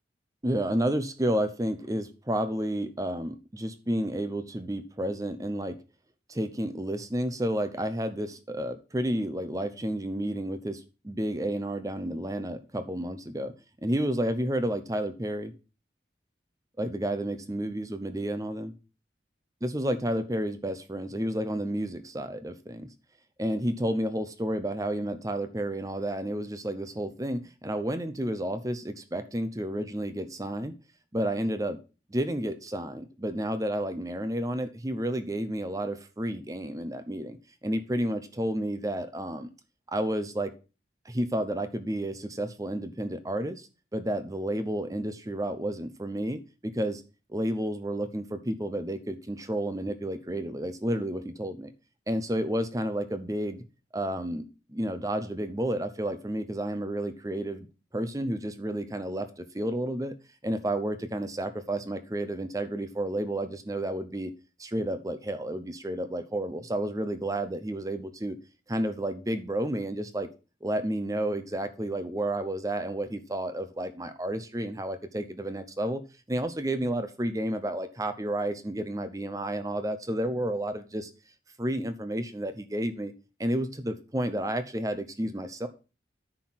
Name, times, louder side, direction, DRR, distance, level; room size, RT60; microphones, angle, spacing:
voice 1, 0.4-5.8 6.3-13.5 13.8-15.5 16.8-18.7 19.6-22.9 23.4-30.7 31.1-31.8 32.1-37.4 37.6-39.5 39.9-40.5 41.0-47.0 47.3-51.7 52.1-53.6 53.9-57.7 57.9-60.1 60.4-64.3 64.6-68.4 68.7-70.3 70.6-76.0 76.3-81.1 81.6-83.1 83.4-85.7, right 1 dB, 20° right, 10 dB, 0.7 m, -31 dB
9.8 x 4.5 x 5.7 m, 0.33 s
head